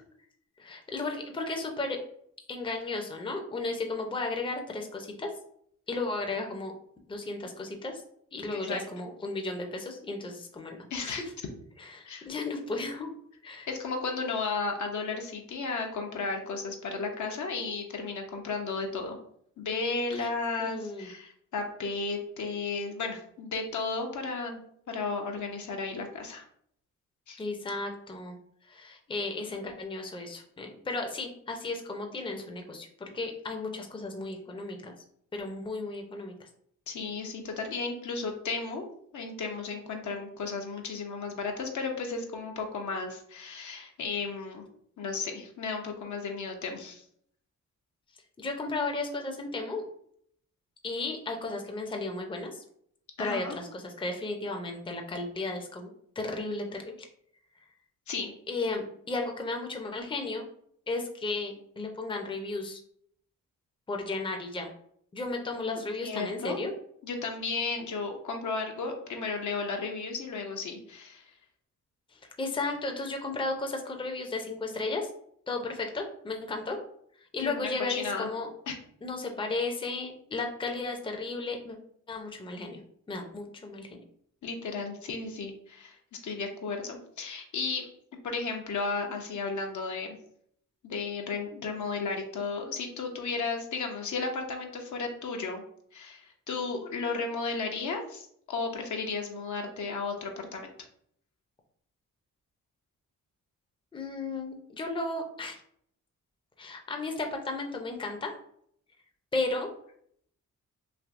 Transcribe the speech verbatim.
Porque, porque es súper engañoso, ¿no? Uno dice como voy a agregar tres cositas y luego agrega como doscientas cositas y luego Exacto. ya es como un millón de pesos y entonces como no. Exacto. Ya no puedo. Es como cuando uno va a Dollar City a comprar cosas para la casa y termina comprando de todo. Velas, Mm, tapetes, bueno, de todo para, para organizar ahí la casa. exacto. Eh, es engañoso eso. Eh, pero sí, así es como tienen su negocio, porque hay muchas cosas muy económicas, pero muy, muy económicas. Sí, sí, total. Y incluso Temu, en Temu se encuentran cosas muchísimo más baratas, pero pues es como un poco más, em, no sé, me da un poco más de miedo Temu. Yo he comprado varias cosas en Temu y hay cosas que me han salido muy buenas, pero hay Ajá. otras cosas que definitivamente la calidad es como terrible, terrible. Sí, Y, em, y algo que me da mucho mal genio es que le pongan reviews por llenar y ya. Yo me tomo las reviews tan en cierto. serio. Yo también, yo compro algo, primero leo las reviews y luego sí. Exacto, entonces yo he comprado cosas con reviews de cinco estrellas, todo perfecto, me encantó. Y Y luego una llegan y es cochinada. como, no se parece, la calidad es terrible, me da mucho mal genio, me da mucho mal genio. Literal, sí, sí, sí, estoy de acuerdo. Y, por ejemplo, a- así hablando de, de re- remodelar y todo, si tú tuvieras, digamos, si el apartamento fuera tuyo, ¿tú lo remodelarías o preferirías mudarte a otro apartamento? Mm, yo lo, a mí este apartamento me encanta, pero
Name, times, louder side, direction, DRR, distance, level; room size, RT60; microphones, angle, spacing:
voice 1, 0.6-2.0 2.5-5.3 5.9-6.7 7.1-8.0 8.3-10.8 11.0-11.2 11.8-13.1 13.4-13.7 20.1-20.3 20.6-21.1 27.4-28.4 28.6-34.9 35.3-36.5 48.4-49.8 50.8-52.6 53.2-55.9 56.2-57.1 58.5-60.5 60.9-62.8 63.9-64.7 65.1-66.7 72.1-75.1 75.5-76.8 77.3-78.5 79.0-81.8 82.1-82.8 83.1-84.0 103.9-105.6 106.6-108.3 109.3-109.7, left 3 dB, 15° left, 3 dB, 0.5 m, -34 dB
voice 2, 8.5-8.8 10.9-11.2 12.1-12.3 13.7-19.2 19.6-24.6 24.9-26.4 27.3-27.4 36.9-44.7 45.0-47.0 53.2-53.6 58.1-58.3 66.0-66.6 67.0-71.2 77.4-78.3 78.7-78.8 84.4-87.9 88.2-90.2 90.8-95.6 95.9-100.7, left 4 dB, 65° left, 2 dB, 0.7 m, -34 dB
3.3 x 2.6 x 2.5 m, 0.67 s
cardioid pair, 65°, 33 cm